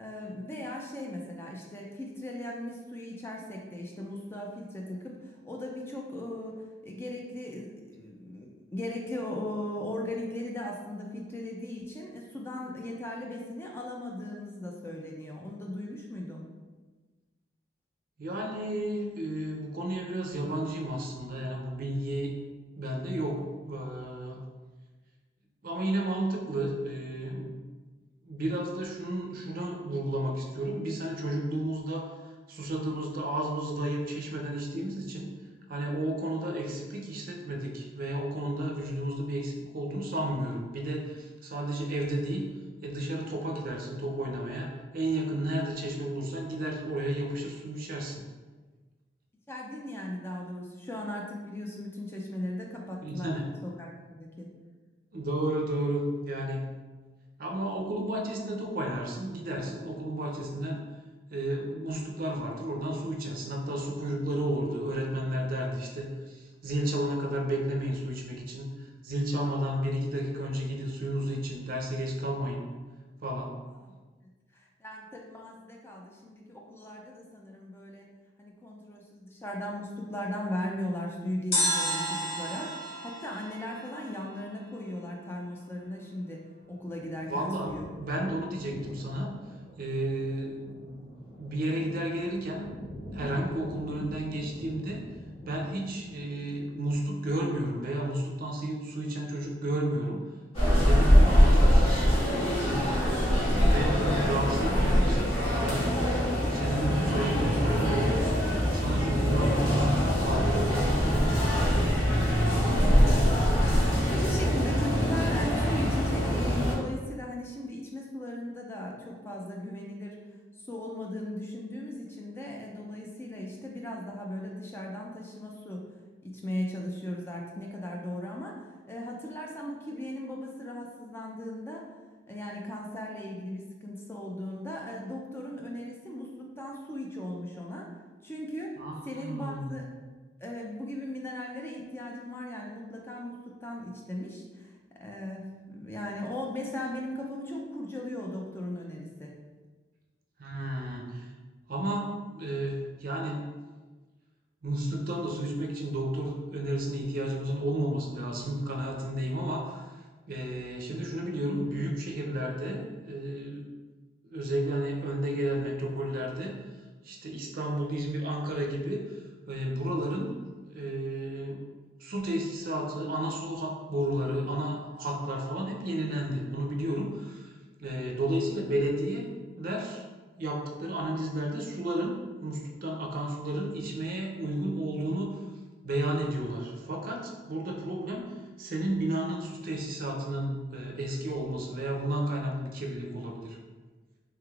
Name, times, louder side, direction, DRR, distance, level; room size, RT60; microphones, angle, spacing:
voice 1, 0.0-16.4 49.5-53.3 53.6-54.5 73.8-73.9 74.5-78.1 78.4-86.4 86.7-87.9 114.1-120.2 120.6-125.9 126.2-131.9 132.3-137.9 138.2-138.7 139.0-139.8 140.4-144.7 145.0-149.4, left 1 dB, 15° left, -1 dB, 0.3 m, -38 dB
voice 2, 18.2-22.3 22.8-24.4 25.6-27.6 28.2-32.1 32.5-35.3 35.7-42.5 42.8-48.2 53.0-53.4 55.1-56.6 57.4-60.8 61.3-72.6 73.2-73.5 87.3-89.4 89.8-91.1 91.4-92.7 93.1-95.0 95.5-100.2 100.6-102.1 102.6-106.0 106.5-110.9 138.8-139.8 150.4-151.3 151.7-153.4 154.6-163.6 164.2-166.5 167.0-170.3 170.7-171.6 172.0-179.3 179.5-180.1 180.4-185.4 185.8-193.6, right 1 dB, 55° right, 1 dB, 0.5 m, -32 dB
sound 1, 81.5-84.6 84.8-84.9, equal, 55° left, 0.9 m, -32 dB
sound 2, 86.6-97.0, left 1 dB, 80° left, 0.7 m, -45 dB
sound 3, 100.5-116.7, equal, 35° left, 1.2 m, -24 dB
3.3 x 3.2 x 2.4 m, 1.3 s
head